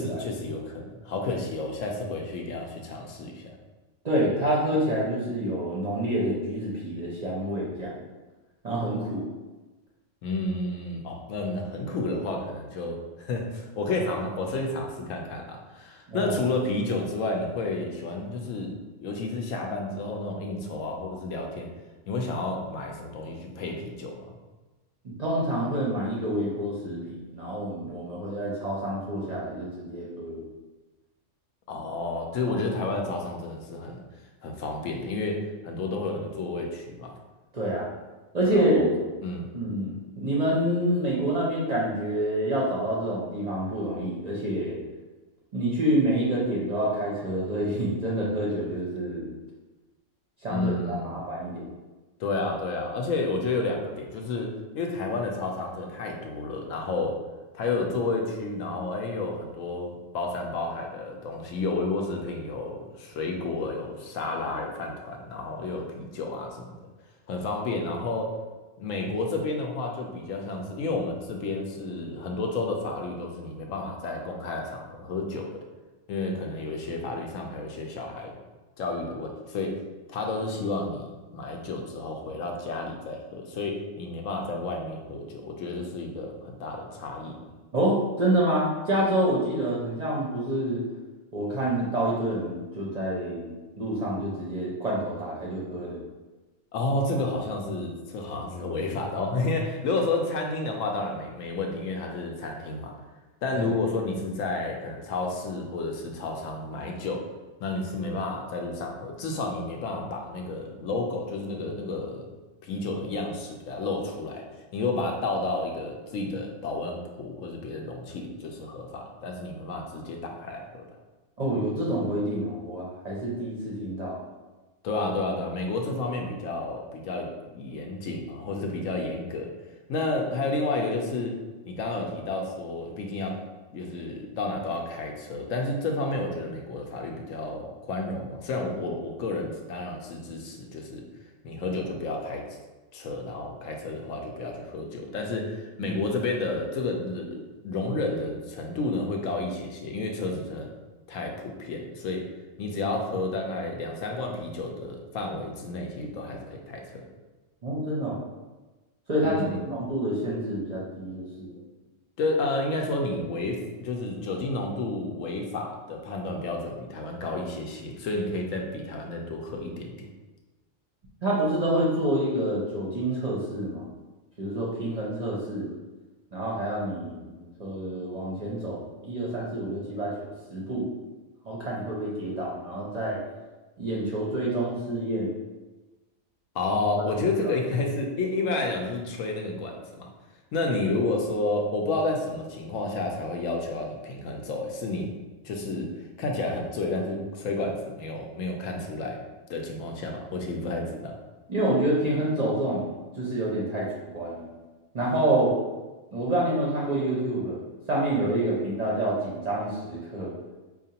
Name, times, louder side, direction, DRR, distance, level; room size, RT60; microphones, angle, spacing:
voice 1, 0.0-3.6 10.2-18.7 19.0-21.7 22.1-24.3 31.7-34.0 34.4-37.1 38.5-38.9 39.2-39.5 50.5-51.2 52.2-57.2 57.5-66.7 67.3-68.4 68.8-75.6 76.1-78.4 78.8-79.8 80.1-87.5 96.7-102.9 103.4-107.3 107.6-112.3 112.6-114.4 114.7-120.9 124.8-127.3 127.5-129.5 129.9-131.4 131.6-133.4 133.7-141.0 141.4-142.6 142.9-150.7 151.1-152.2 152.6-157.1 159.2-159.6 162.2-170.1 186.5-190.1 190.5-195.1 195.4-195.9 196.2-199.2 199.5-201.2, left 2 dB, 85° left, 2 dB, 1.0 m, -31 dB
voice 2, 4.0-8.0 8.6-9.2 16.1-16.4 25.2-30.4 32.5-32.6 37.5-37.9 38.3-38.9 39.5-44.8 45.5-49.3 50.4-51.7 87.7-90.8 91.3-96.0 103.5-103.6 121.4-124.2 145.8-146.0 157.6-158.2 159.1-161.6 171.2-173.9 174.4-175.7 176.3-180.9 181.4-183.2 183.8-185.3 187.4-187.5 201.5-202.9 203.1-203.9 204.1-204.5 204.9-205.5 206.1-207.6 207.9-210.3, right 1 dB, 45° right, -5 dB, 0.6 m, -27 dB
4.5 x 2.4 x 2.8 m, 1.2 s
omnidirectional pair, 1.4 m